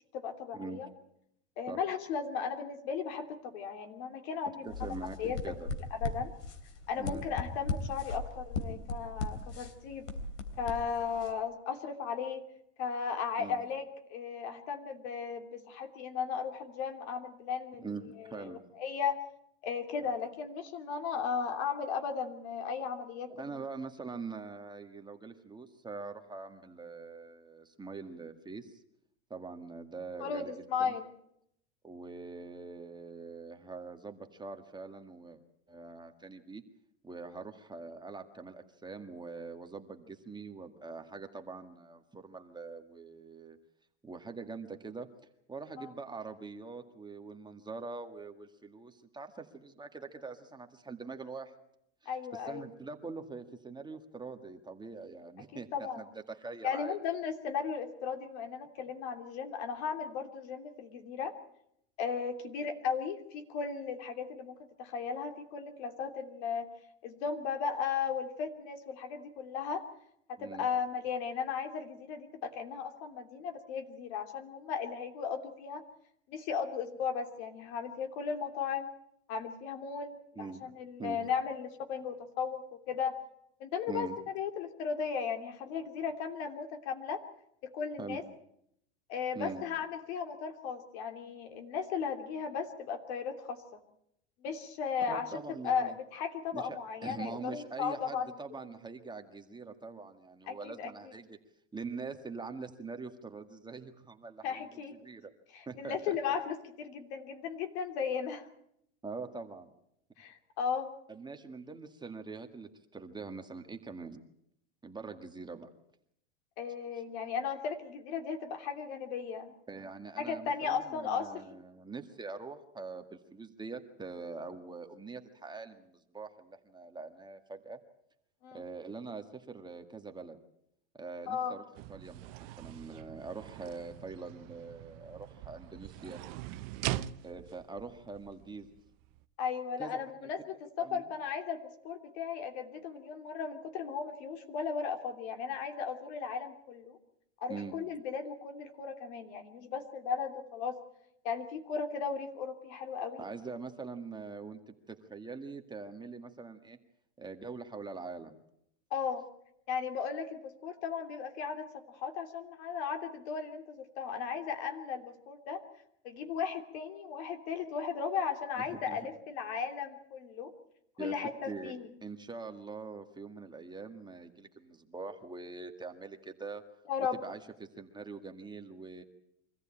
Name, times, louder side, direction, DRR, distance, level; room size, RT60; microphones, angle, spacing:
voice 1, 0.1-0.9 1.6-5.6 5.9-6.3 6.9-10.1 10.6-12.4 12.8-17.9 18.2-19.2 19.6-23.6 30.2-31.1 45.8-45.9 52.0-52.7 55.7-56.0 56.6-61.3 62.0-66.7 67.0-69.8 70.3-75.8 76.3-78.9 79.3-83.2 83.6-87.2 87.6-88.2 89.1-93.8 94.4-95.3 95.6-98.7 100.5-101.1 104.4-105.0 105.5-108.5 110.2-110.9 116.6-119.5 120.2-121.3 128.4-128.6 131.3-131.6 136.8-137.1 139.4-147.0 147.4-150.8 151.2-153.2 158.9-159.2 159.7-165.6 166.0-170.5 171.0-171.9 176.9-177.2, left 6 dB, 65° left, 6 dB, 3.1 m, -36 dB
voice 2, 4.6-5.7 7.0-7.3 13.4-13.6 17.8-18.6 20.0-20.1 23.3-28.8 29.3-31.0 31.8-35.4 35.7-36.6 37.0-43.6 44.0-45.1 45.5-51.5 52.0-55.7 56.0-57.0 70.4-70.7 80.4-80.6 81.0-81.3 83.9-84.2 88.0-88.2 89.3-89.6 95.1-96.0 96.5-101.4 101.7-104.7 105.0-105.3 105.7-106.0 109.0-109.7 111.1-114.2 114.8-115.7 119.7-127.8 128.5-130.4 130.9-136.2 137.2-138.7 139.8-140.3 140.8-141.0 147.5-147.7 153.2-156.8 157.2-158.4 168.6-169.0 171.0-171.2 171.5-171.7 172.0-176.6 177.2-179.0, right 4 dB, 10° right, 5 dB, 1.9 m, -44 dB
sound 1, 4.7-11.3, left 3 dB, 90° left, 3.3 m, -38 dB
sound 2, 131.7-139.2, right 17 dB, 60° right, 0.9 m, -42 dB
24.0 x 15.0 x 8.8 m, 0.74 s
supercardioid pair, 115°, 36 cm